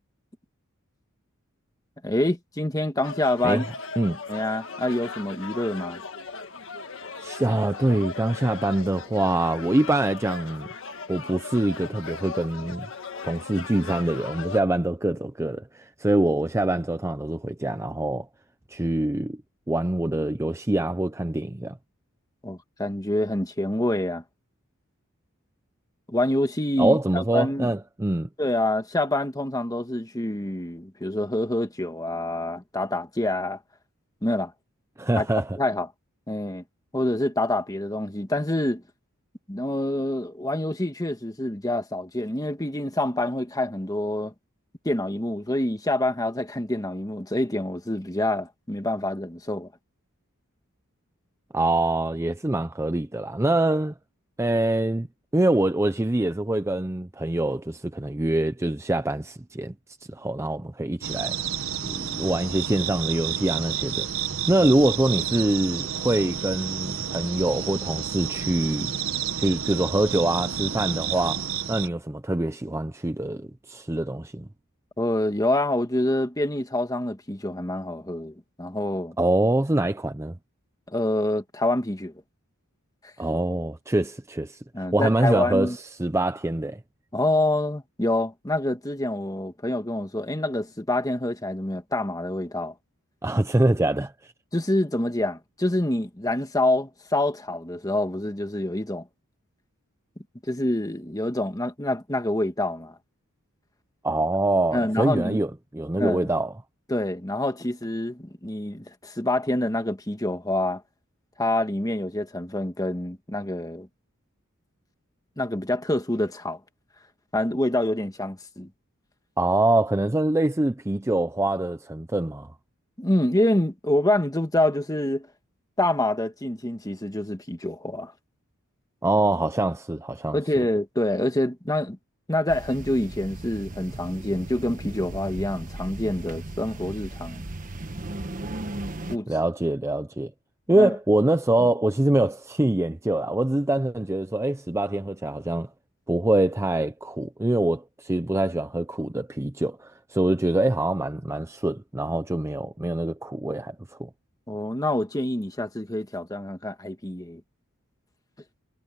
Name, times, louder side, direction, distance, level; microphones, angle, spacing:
voice 1, 2.0-3.6 4.3-6.0 22.4-24.2 26.1-27.7 28.4-33.6 34.2-34.5 35.1-35.3 35.6-35.9 36.3-36.6 36.9-38.8 39.5-44.3 44.8-49.7 75.0-79.2 80.9-82.2 83.0-83.1 84.7-85.8 87.1-92.7 94.5-99.1 100.4-103.0 104.7-105.4 106.0-106.3 106.9-110.8 111.4-113.9 115.4-116.6 117.3-118.7 123.0-125.3 125.8-128.1 130.3-132.0 132.3-137.4 139.1-139.3 140.7-140.9 154.5-157.4, left 1 dB, 15° left, 1.6 m, -26 dB
sound 1, 3.0-14.6, left 4 dB, 65° left, 1.7 m, -37 dB
voice 2, 7.2-10.7 11.1-12.9 13.2-18.3 18.7-19.4 19.7-21.8 26.8-28.3 35.0-35.5 51.5-53.9 54.4-55.1 55.3-59.7 60.1-61.4 61.8-64.1 64.5-68.9 69.4-74.5 79.2-80.4 83.2-84.6 84.9-85.7 86.0-86.8 93.2-94.3 104.0-106.5 119.4-122.5 129.0-130.6 139.3-140.3 140.7-145.7 146.1-154.1, right 1 dB, 15° right, 0.5 m, -24 dB
sound 2, 61.0-71.9, right 8 dB, 65° right, 1.3 m, -30 dB
sound 3, 132.5-139.2, right 1 dB, 40° right, 1.2 m, -36 dB
head